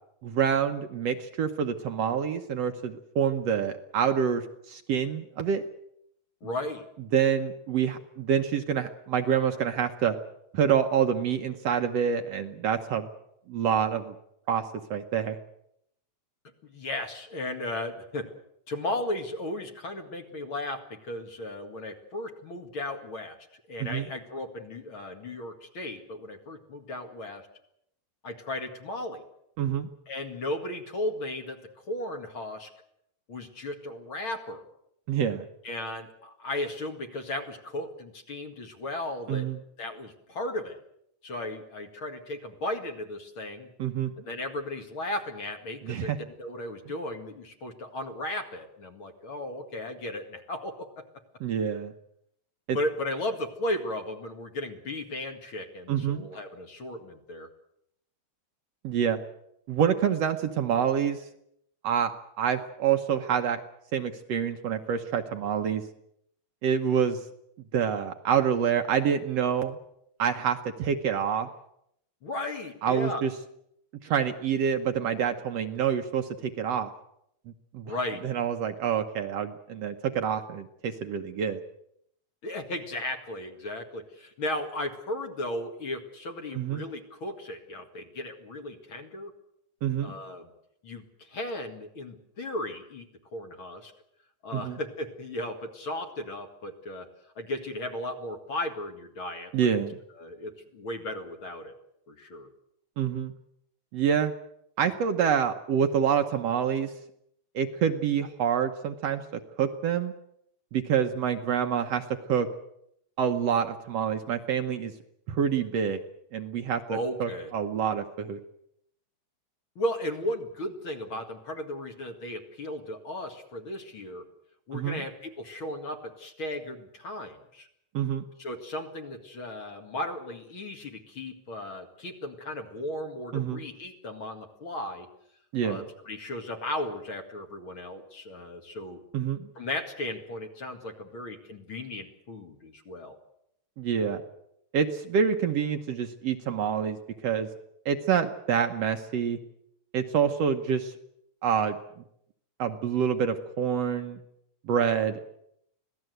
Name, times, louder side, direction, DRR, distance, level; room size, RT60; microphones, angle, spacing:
voice 1, 0.2-5.6 7.1-10.2 10.5-13.1 13.5-14.1 14.5-14.6 14.9-15.4 23.8-24.1 29.6-29.9 35.1-35.5 39.3-39.6 43.8-44.1 45.8-46.2 51.4-51.9 52.7-52.8 55.9-56.3 58.8-59.2 59.7-61.3 61.8-62.1 62.4-63.6 63.9-65.8 66.6-67.2 67.7-69.8 70.2-71.5 72.8-73.3 74.0-76.9 77.5-77.9 78.2-81.6 86.5-86.8 89.8-90.1 94.5-94.8 99.5-100.0 103.0-103.3 103.9-104.3 104.8-106.9 107.5-110.1 110.7-112.0 112.3-112.5 113.2-114.9 115.3-116.0 116.3-118.4 124.7-125.0 127.9-128.2 133.3-133.6 135.5-135.9 139.1-139.5 143.8-144.2 144.7-147.0 147.2-147.5 147.9-149.4 149.9-150.9 151.4-151.8 152.6-154.2 154.6-155.2, right 8 dB, 65° right, 6 dB, 1.9 m, -27 dB
voice 2, 6.4-6.9 16.6-18.3 18.7-27.5 28.2-29.2 30.1-32.7 33.3-34.7 35.6-39.5 39.8-40.8 41.2-43.7 44.2-50.9 52.7-57.5 72.2-73.2 77.8-78.2 82.4-89.3 90.0-90.5 90.8-93.9 94.4-97.1 97.4-99.8 100.1-101.8 102.1-102.5 116.9-117.5 119.8-124.2 124.7-127.7 128.4-135.1 135.6-139.0 139.6-143.2, left 1 dB, 45° left, 4 dB, 2.6 m, -35 dB
25.5 x 17.5 x 7.9 m, 0.75 s
omnidirectional pair, 3.5 m